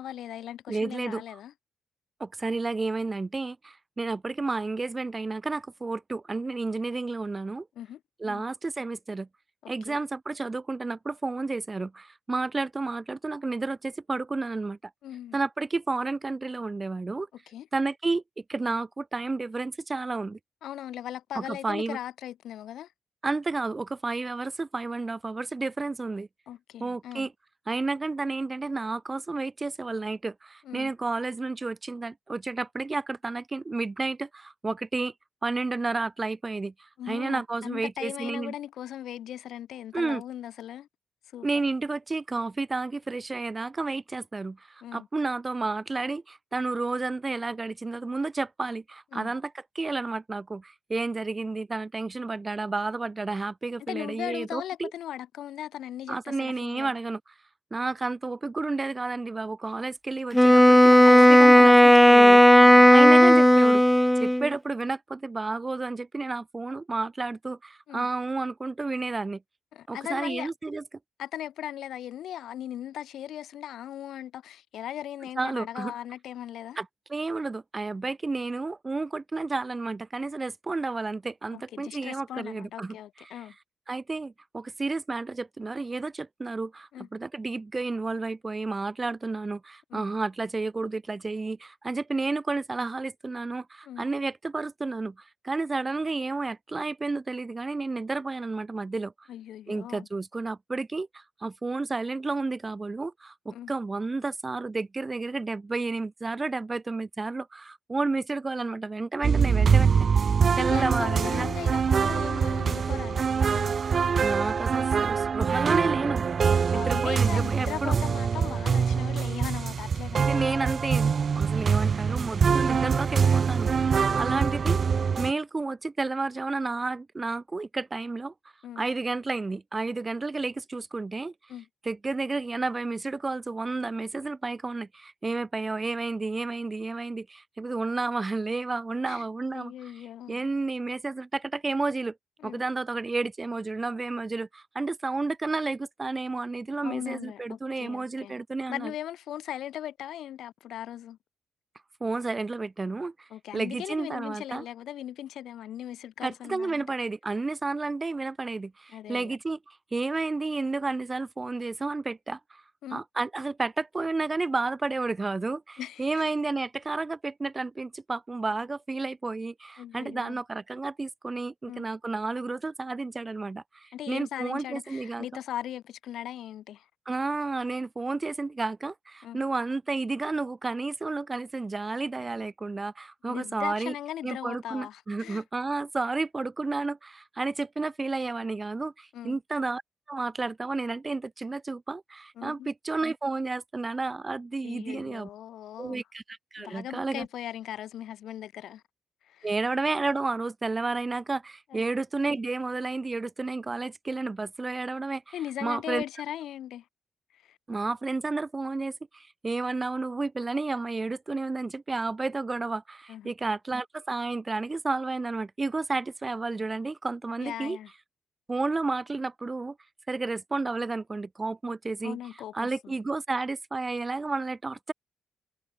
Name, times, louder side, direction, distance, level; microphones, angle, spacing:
voice 1, 0.0-1.5 7.8-8.0 8.3-8.4 9.6-10.0 15.0-15.4 17.5-17.7 20.6-22.9 26.5-27.3 30.6-30.9 37.0-40.9 41.3-41.5 44.8-45.1 49.1-49.3 53.8-56.9 61.0-61.8 67.9-68.1 69.7-70.5 71.2-76.8 81.5-83.5 86.9-87.1 89.9-90.0 93.9-94.1 99.3-100.1 103.5-103.7 110.6-113.8 116.7-120.5 124.0-124.3 128.6-128.8 131.5-131.6 139.1-139.2 139.5-140.4 142.4-142.6 146.8-148.4 148.7-151.2 153.3-156.9 158.9-159.4 162.8-163.0 165.8-166.3 169.8-170.4 171.7-171.9 173.9-176.9 179.2-179.4 183.2-185.4 189.1-189.4 192.4-192.7 194.6-196.0 196.6-198.8 199.3-199.5 201.7-201.9 205.3-206.8 207.3-207.6 213.1-213.3 217.4-217.9 222.0-223.0, left 11 dB, 90° left, 6.4 m, -38 dB
voice 2, 0.7-1.2 2.2-7.7 8.2-9.3 9.7-14.8 15.3-17.3 17.7-20.4 21.3-22.0 23.2-26.3 26.8-27.3 27.7-35.1 35.4-38.5 39.9-40.2 41.4-54.9 56.1-57.2 57.7-62.4 62.9-63.8 64.2-69.4 69.9-70.8 75.4-75.9 76.8-82.9 83.2-83.3 83.9-99.3 99.7-111.5 114.2-118.0 120.2-124.8 125.2-128.3 128.8-131.3 131.8-139.9 140.3-142.2 142.4-148.9 152.0-153.3 153.5-154.6 156.2-162.6 162.9-175.3 177.1-183.9 184.2-189.8 190.1-195.3 195.8-197.3 199.4-205.4 205.6-206.0 207.7-217.8 218.5-219.8 220.1-222.2 222.5-224.9, right 3 dB, 25° right, 7.6 m, -31 dB
Wind instrument woodwind instrument, 60.3-64.5, equal, ahead, 0.4 m, -14 dB
sound 1, 109.2-125.3, right 6 dB, 45° right, 1.9 m, -24 dB
cardioid pair, 130°, 0 cm